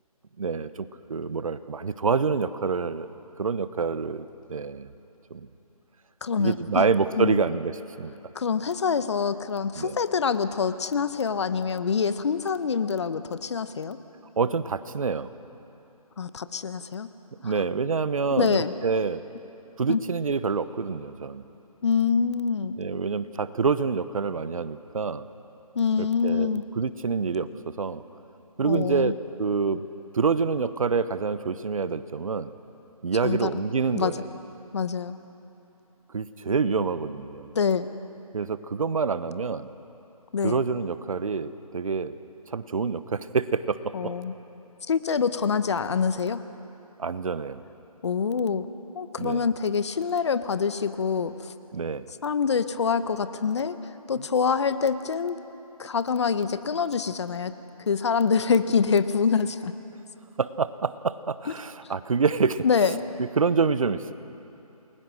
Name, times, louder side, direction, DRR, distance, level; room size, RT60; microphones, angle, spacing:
voice 1, 0.4-3.1 3.4-4.9 5.3-5.5 6.4-8.1 9.8-10.0 14.4-15.3 17.4-19.2 19.8-21.4 22.8-25.2 26.0-28.0 28.6-29.8 30.1-32.5 33.0-34.2 36.1-37.6 38.3-39.7 40.4-42.2 42.5-44.1 47.0-47.6 49.2-49.5 51.7-52.1 60.4-62.6 63.2-64.1, right 5 dB, 60° right, 14 dB, 1.0 m, -27 dB
voice 2, 6.2-6.8 7.2-7.4 8.3-14.0 16.2-17.1 17.4-17.6 18.4-18.7 19.9-20.0 21.8-22.8 25.7-26.6 28.6-29.1 33.2-33.6 33.9-34.2 34.7-35.2 37.5-37.9 40.3-40.6 43.9-44.3 44.9-46.4 48.0-48.7 48.9-51.5 52.2-53.8 54.1-55.4 55.8-59.7 61.5-61.6 62.6-63.0, left 6 dB, 50° left, 12 dB, 1.0 m, -25 dB
29.0 x 22.0 x 6.3 m, 2.9 s
figure-of-eight pair, 160°, 19 cm